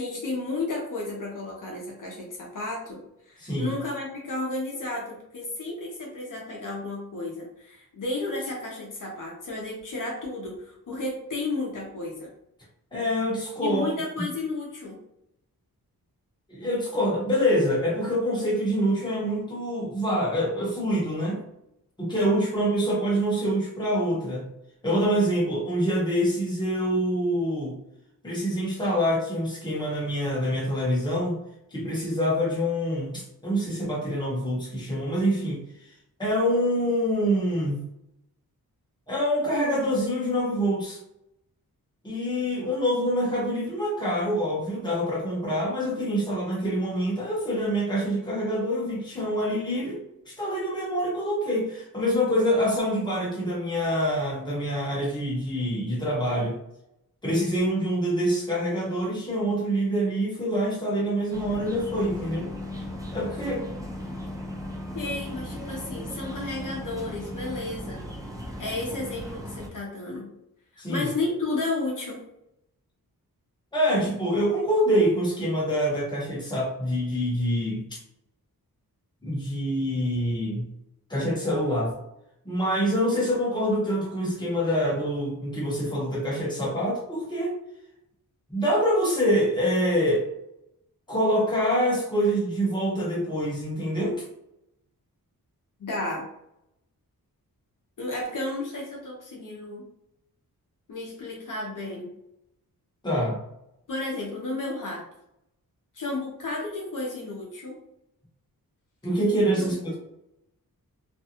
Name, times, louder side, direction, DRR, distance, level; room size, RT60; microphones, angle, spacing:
voice 1, 0.0-3.0 3.2-12.3 13.6-15.0 64.9-68.0 68.6-70.3 70.9-72.2 95.8-96.3 98.0-99.8 100.9-102.1 103.9-105.0 105.9-107.8, left 2 dB, 60° left, -2 dB, 0.7 m, -32 dB
voice 2, 3.4-3.7 12.9-13.9 16.5-21.4 22.0-24.5 24.8-27.8 28.2-31.4 31.7-35.6 36.2-37.8 39.1-41.0 42.0-56.6 57.2-62.5 63.1-63.7 70.8-71.1 73.7-77.9 79.2-80.7 81.1-81.9 82.4-87.5 88.5-90.3 91.1-94.2 103.0-103.4 109.0-110.0, equal, 10° left, -5 dB, 1.0 m, -26 dB
sound 1, 61.3-69.7, left 1 dB, 10° right, 0.4 m, -36 dB
2.5 x 2.2 x 2.8 m, 0.81 s
wide cardioid pair, 130°, 36 cm